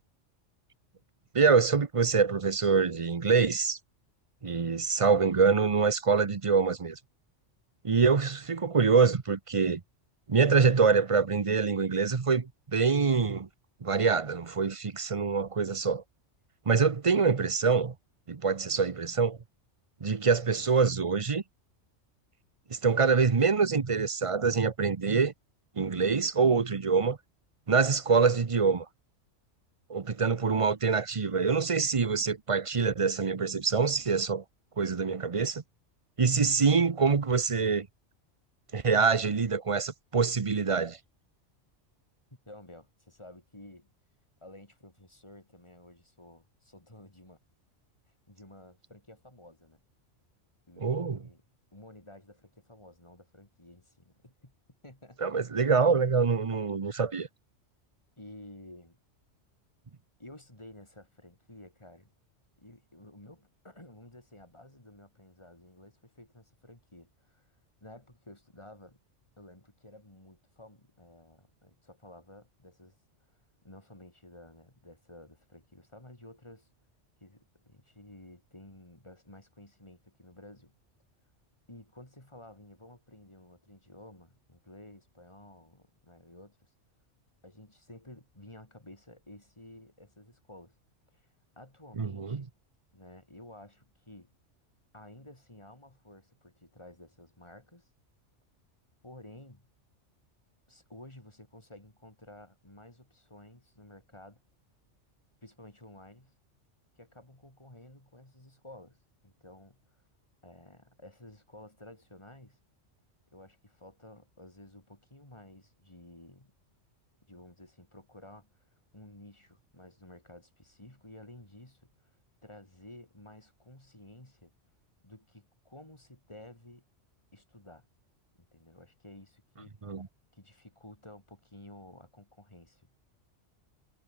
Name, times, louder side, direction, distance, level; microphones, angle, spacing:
voice 1, 1.3-3.8 4.4-7.0 7.8-9.8 10.3-13.5 13.8-16.0 16.7-17.9 18.3-19.4 20.0-21.4 22.7-25.3 25.8-27.2 27.7-28.9 29.9-34.4 34.8-35.6 36.2-37.9 38.7-41.0 50.8-51.2 55.2-57.3 92.0-92.4 129.8-130.1, right 5 dB, 30° right, 0.8 m, -25 dB
voice 2, 42.5-43.9 44.4-47.4 48.1-49.8 50.7-51.4 51.7-54.5 54.8-55.4 56.4-56.6 58.2-59.0 60.2-62.1 62.6-67.5 67.8-69.0 69.4-73.0 73.3-76.7 77.2-80.7 81.7-86.7 87.4-90.8 91.1-92.5 92.9-94.3 94.9-97.9 99.0-99.7 100.7-104.4 105.4-106.3 106.9-109.8 110.4-112.6 113.3-116.5 117.3-124.5 125.0-126.9 127.3-127.9 128.3-129.8 130.3-132.9, left 1 dB, 25° left, 4.3 m, -53 dB
omnidirectional pair, 1.2 m